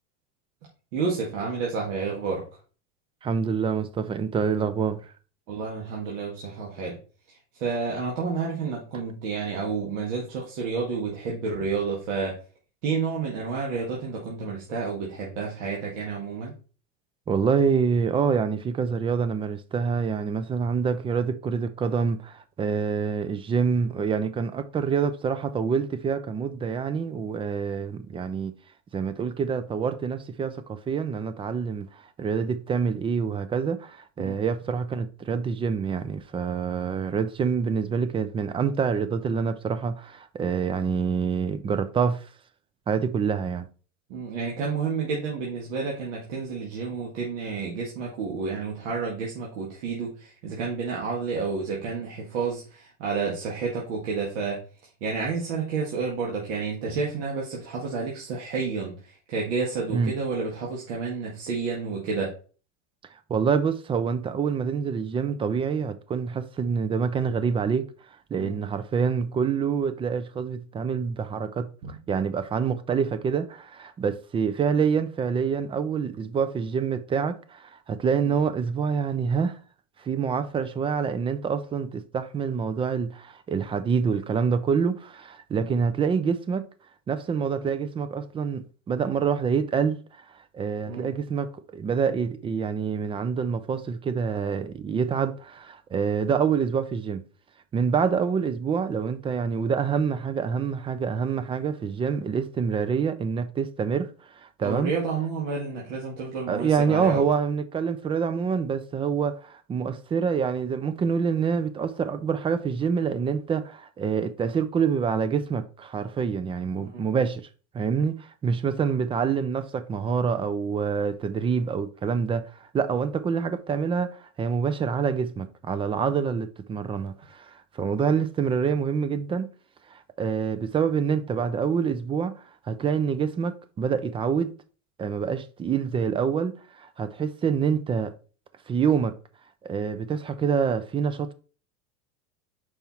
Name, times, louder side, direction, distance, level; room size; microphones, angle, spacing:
voice 1, 0.9-2.5 5.5-7.0 7.3-12.4 12.8-16.5 34.2-34.4 44.1-62.3 68.4-68.6 71.8-71.9 78.2-78.4 85.5-85.7 90.9-91.2 104.6-107.2 116.8-117.1, right 5 dB, 70° right, 2.0 m, -30 dB
voice 2, 3.2-5.0 17.3-28.5 28.9-42.3 42.9-43.7 59.9-60.1 63.3-67.9 68.3-79.6 80.0-86.6 87.1-90.2 90.5-97.2 97.7-104.9 106.5-117.5 117.7-129.5 129.9-134.5 135.0-138.1 138.7-139.1 139.6-141.3, right 6 dB, 15° right, 0.4 m, -26 dB
5.4 x 4.6 x 4.2 m
supercardioid pair, 120°, 38 cm